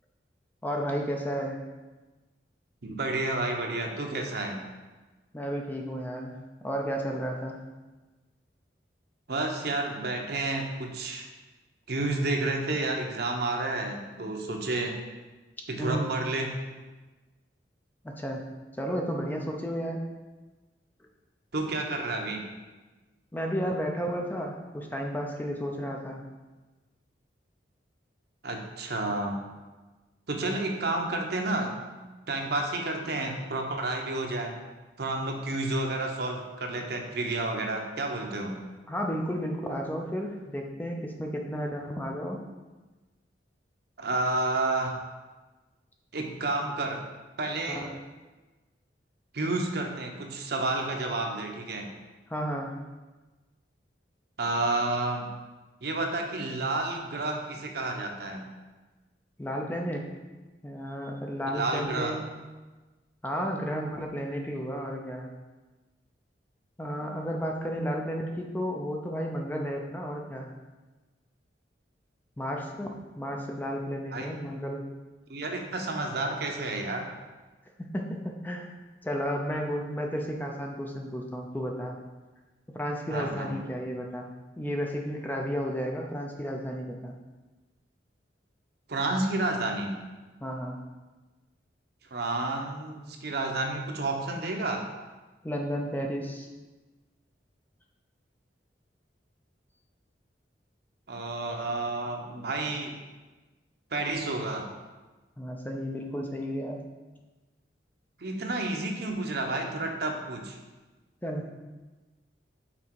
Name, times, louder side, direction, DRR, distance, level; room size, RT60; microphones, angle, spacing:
voice 1, 0.6-1.6 5.3-6.4 6.6-7.6 15.8-16.1 18.0-18.4 18.8-20.1 23.3-26.2 38.9-42.4 47.7-47.9 52.3-52.7 59.4-60.0 60.6-62.3 63.2-65.3 66.8-70.5 72.4-72.9 73.2-74.8 77.8-78.8 79.0-82.0 82.8-84.3 84.6-87.2 90.4-90.8 95.4-96.5 105.4-106.8 111.2-111.5, equal, 10° left, 1 dB, 0.5 m, -32 dB
voice 2, 2.8-4.6 9.3-11.3 11.9-15.0 15.7-16.6 21.5-22.4 28.4-29.4 30.3-31.7 32.3-34.5 35.0-38.6 44.0-45.0 46.1-47.0 47.4-47.8 49.3-51.9 54.4-55.3 55.8-58.4 61.5-62.2 74.1-74.3 75.3-77.1 83.1-83.6 88.9-90.0 92.1-94.8 101.1-103.0 103.9-104.6 108.2-110.6, right 2 dB, 65° right, 2 dB, 0.9 m, -30 dB
6.0 x 4.1 x 4.6 m, 1.2 s
head